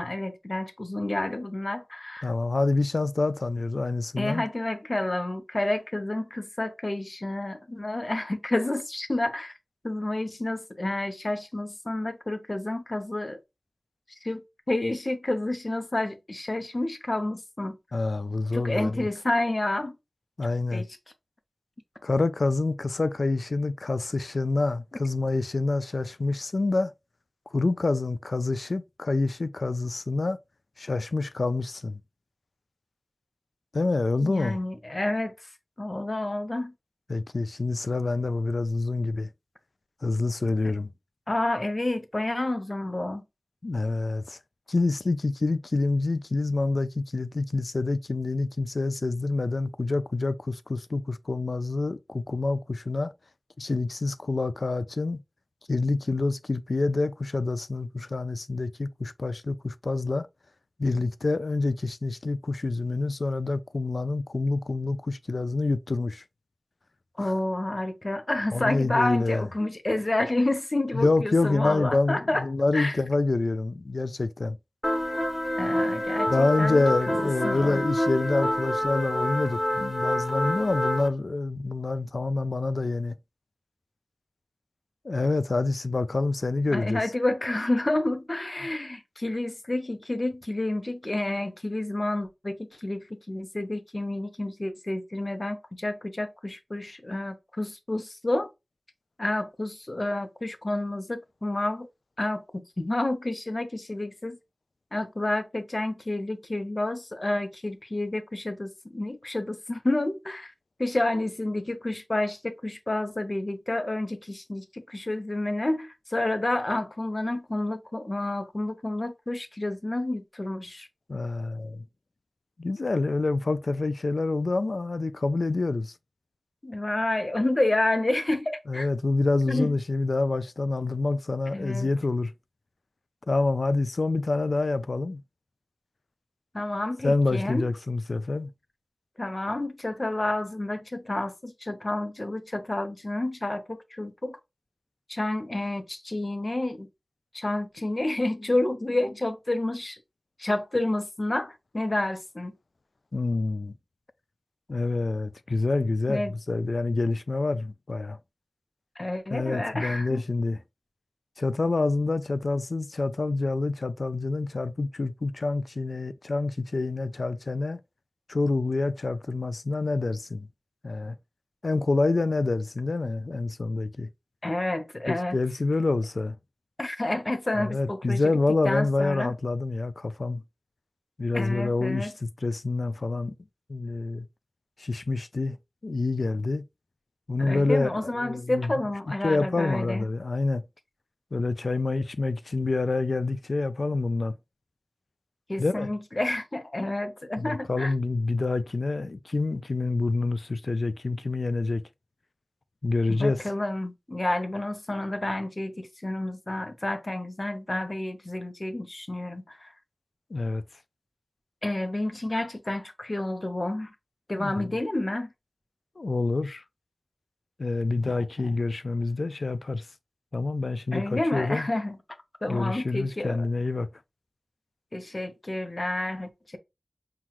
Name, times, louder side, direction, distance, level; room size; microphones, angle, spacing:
voice 1, 0.0-2.3 4.2-9.5 9.8-13.4 14.2-14.4 14.7-17.8 18.5-20.0 20.7-20.9 34.2-35.3 35.8-36.7 41.3-43.2 67.2-72.5 72.7-73.0 75.6-76.8 77.2-77.8 86.7-98.5 99.2-101.9 102.2-104.4 104.9-110.5 110.8-120.9 126.6-128.9 129.5-129.7 131.5-131.9 136.5-137.7 139.2-144.4 145.1-146.9 147.3-150.0 150.4-152.5 156.1-156.3 159.0-160.2 174.4-175.4 176.8-178.2 178.6-179.3 181.3-182.1 187.4-190.1 195.5-197.9 203.1-209.7 211.6-213.9 214.3-215.3 220.9-222.0 222.4-223.5 224.9-226.3, left 1 dB, 45° left, 0.7 m, -29 dB
voice 2, 2.2-4.5 17.9-19.1 20.4-20.9 22.0-26.9 27.5-30.4 30.8-32.0 33.7-34.6 37.1-39.3 40.0-40.9 43.6-44.4 44.7-53.1 53.6-55.2 55.7-60.3 60.8-66.2 67.2-67.3 68.5-69.5 70.9-74.6 76.3-83.1 85.0-87.0 121.1-121.8 122.6-125.9 128.7-132.3 133.3-135.2 137.0-138.5 153.1-153.7 154.7-158.2 159.3-160.6 161.4-167.8 168.3-170.5 170.8-171.2 171.6-174.1 175.1-176.4 177.6-180.4 181.2-183.3 183.7-184.3 184.8-185.6 185.8-186.6 187.3-188.7 189.2-190.6 191.3-194.3 195.6-195.9 197.4-201.8 202.8-203.4 210.3-210.6 214.3-214.7 216.0-216.6 217.6-219.9 220.3-221.7 222.5-223.9, left 3 dB, 85° left, 0.3 m, -27 dB
sound 1, 74.8-81.1, equal, 20° left, 1.0 m, -27 dB
5.7 x 2.3 x 3.0 m
wide cardioid pair, 55°, 0 cm